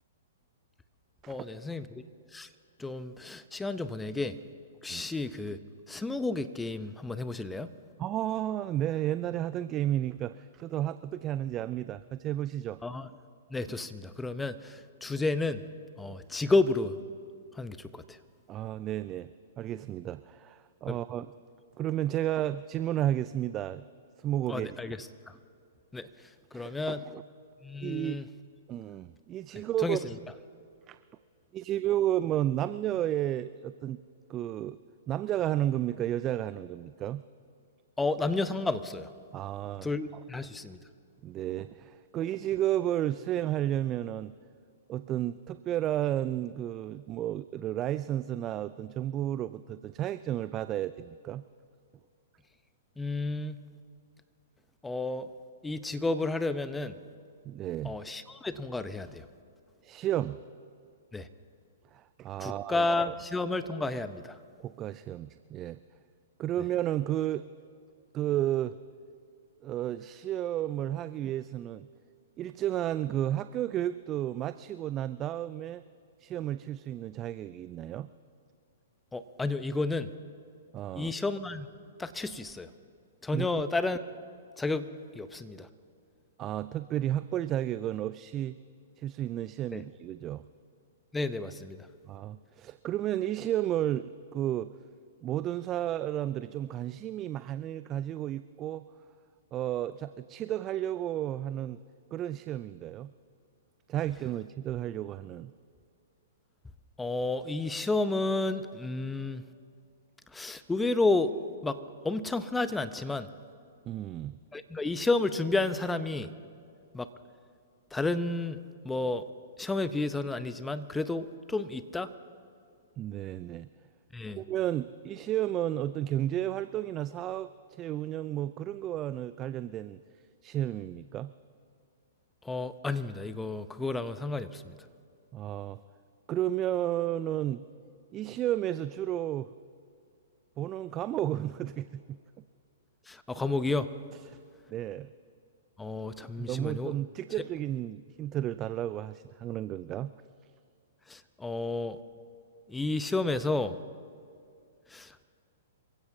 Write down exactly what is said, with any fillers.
어, 네, 선생님 되게 좀 시간 좀 보내게 혹시 그 스무고개 게임 한번 해보실래요? 아, 네, 옛날에 하던 게임이니까 저도 하- 어떻게 하는지 압니다. 같이 해보시죠. 아, 네, 좋습니다. 그러면 주제는 어, 직업으로 하는 게 좋을 것 같아요. 아, 네, 네, 알겠습니다. 그럼- 어, 그러면 제가 질문을 하겠습니다. 어, 스무고개. 네, 알겠습니다. 네, 그러면 이, 음, 음, 이 네, 직업은 정했습니다. 이 직업은 뭐 남녀의 어떤 그 남자가 하는 겁니까? 여자가 하는 겁니까? 어, 남녀 상관없어요. 아, 둘 다 할 수 있습니다. 네. 그 이 직업을 수행하려면은 어떤 특별한 그 뭐 라이선스나 어떤 정부로부터 어떤 자격증을 받아야 됩니까? 음, 어, 이 직업을 하려면은 네. 어, 시험에 통과를 해야 돼요. 시험. 네, 아, 국가 시험을 통과해야 합니다. 국가 시험. 예. 네. 그러면은 그 그 어, 시험을 하기 위해서는 일정한 그 학교 교육도 마치고 난 다음에 시험을 칠 수 있는 자격이 있나요? 어, 아니요, 이거는 이 어, 시험만 딱 칠 수 있어요. 이, 전혀 다른 자격이 없습니다. 아, 특별히 학벌 자격은 없이 칠 수 있는 네. 시험이 이거죠. 네, 네, 맞습니다. 아, 그러면 이 시험을 그 모든 사람들이 좀 관심이 많이 가지고 있고 어, 자, 취득하려고 하는 그런 시험인가요? 자격증을 취득하려고 하는. 어, 이 시험은 음, 의외로 막 엄청 흔하진 않지만, 음, 그러니까 이 시험을 준비하는 사람이 막 다른 뭐 시험에 비해서는 아니지만 그래도 좀 있다? 네네. 예. 그러면 이 시험은 어떤 경제 활동이나 사업체 운영 뭐 그런 거와는 관련된 시험입니까? 어, 아닙니다. 이거 그거랑은 상관이 없습니다. 아, 그러면은 이 시험에서 주로 보는 과목은 어떻게 됩니까? 아, 과목이요? 네. 어, 너무 잠시만요. 좀 제, 직접적인 힌트를 달라고 하시, 하는 건가? 어, 이 시험에서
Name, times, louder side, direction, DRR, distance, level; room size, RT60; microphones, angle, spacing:
voice 1, 1.3-2.0 2.3-2.5 2.8-4.4 4.8-5.6 5.9-7.7 12.8-13.1 13.5-15.6 16.0-17.0 17.5-18.2 20.9-21.0 24.5-25.0 25.3-25.4 25.9-26.1 26.5-27.0 27.6-28.2 29.8-30.0 38.0-39.1 39.8-40.8 53.0-53.6 54.8-55.3 55.6-56.9 57.8-59.3 61.1-61.3 62.4-64.4 79.1-80.1 80.9-81.7 82.0-82.7 83.2-84.0 84.6-84.9 85.1-85.7 89.7-89.8 91.1-91.9 107.0-109.4 110.3-111.3 111.6-111.8 112.0-113.3 114.5-116.3 116.9-117.1 117.9-118.6 118.8-119.2 119.6-122.1 124.1-124.4 132.4-134.7 143.1-143.9 145.8-146.9 151.1-152.0 152.7-153.8 154.9-155.2, left 2 dB, 10° left, 12 dB, 0.7 m, -31 dB
voice 2, 8.0-12.8 15.1-15.2 18.5-19.3 19.6-21.3 21.8-23.8 24.2-24.7 26.5-27.2 27.8-28.2 28.7-30.0 30.9-31.0 31.5-34.0 34.3-34.8 35.1-37.2 39.3-40.2 41.2-44.3 44.9-51.4 57.4-58.0 59.8-60.4 61.9-63.1 64.6-65.8 66.4-67.5 68.1-68.7 69.6-71.9 72.4-75.8 76.2-78.1 80.7-81.1 83.3-83.5 86.4-88.6 89.0-90.5 92.0-94.7 95.2-98.9 99.5-101.8 102.1-103.1 103.9-105.5 113.9-114.4 123.0-123.7 124.3-130.0 130.4-131.3 135.3-135.8 136.3-137.6 138.1-139.5 140.6-142.2 144.3-144.4 144.7-145.1 146.4-150.1, right 12 dB, 30° right, 14 dB, 0.3 m, -32 dB
27.0 x 16.0 x 2.7 m, 2.4 s
hypercardioid pair, 120°, 0 cm